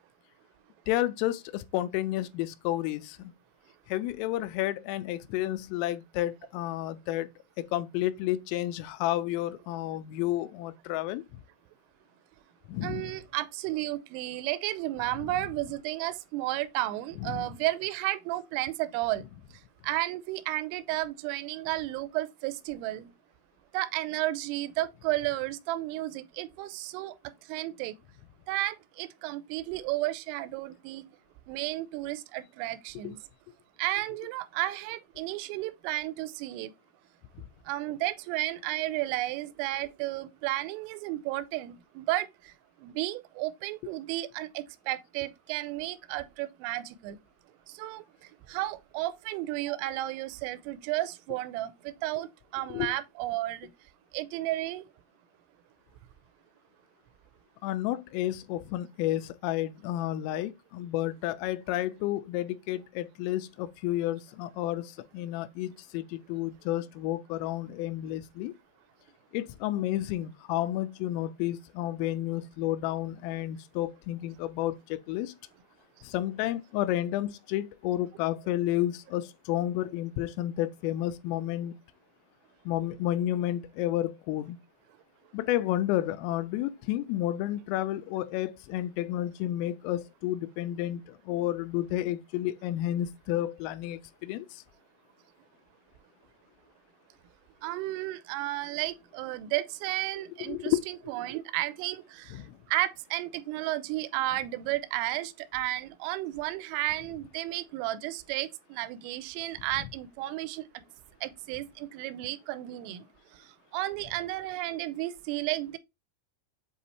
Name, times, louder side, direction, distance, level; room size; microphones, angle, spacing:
voice 1, 0.9-3.3 3.9-7.3 7.7-11.2 12.7-13.1 17.2-17.4 33.0-33.1 52.7-52.9 57.6-68.5 69.3-75.3 76.0-81.7 82.7-84.6 85.3-94.6 100.5-100.8 102.3-102.6, left 14 dB, 85° left, 3.2 m, -31 dB
voice 2, 12.8-19.3 19.8-23.1 23.7-27.1 27.5-27.9 28.5-31.1 31.5-33.2 33.8-36.7 37.7-42.5 42.8-47.2 47.7-48.0 48.5-52.3 52.5-53.7 54.1-54.9 97.6-102.4 102.7-110.6 111.2-113.0 113.7-115.8, right 16 dB, 85° right, 3.1 m, -33 dB
8.1 x 2.7 x 4.3 m
omnidirectional pair, 5.8 m